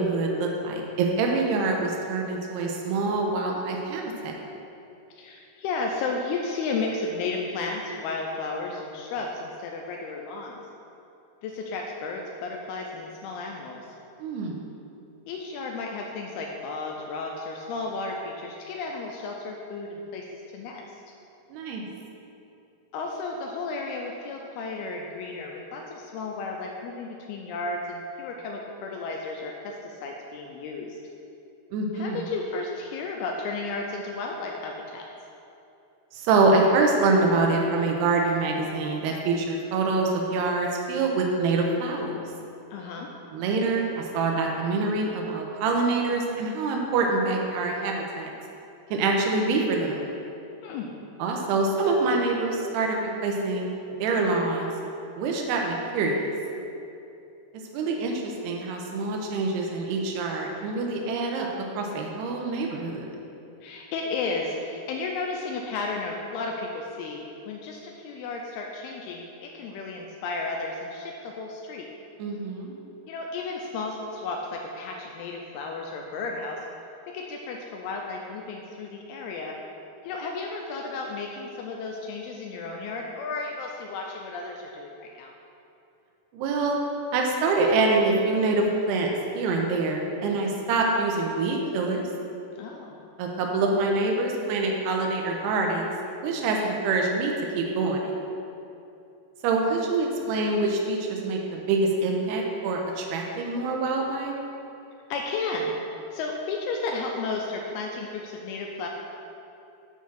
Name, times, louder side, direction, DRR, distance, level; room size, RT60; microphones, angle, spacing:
voice 1, 0.0-4.4 14.2-14.6 21.5-21.9 31.7-32.2 36.1-42.2 43.3-48.3 48.9-50.0 51.2-53.7 54.0-54.7 55.2-56.3 57.7-61.5 61.8-63.1 72.2-72.8 86.3-86.8 87.1-92.0 93.2-95.9 96.2-98.1 99.4-104.3, right 3 dB, 85° right, 1 dB, 2.7 m, -25 dB
voice 2, 5.2-10.6 11.4-13.9 15.3-21.0 22.9-31.0 31.9-35.1 42.7-43.1 50.6-50.9 63.6-71.9 73.1-76.6 77.1-79.6 80.0-85.3 92.6-93.0 105.1-108.9, left 3 dB, 85° left, 0 dB, 2.4 m, -33 dB
7.0 x 4.6 x 6.1 m, 2.7 s
omnidirectional pair, 4.7 m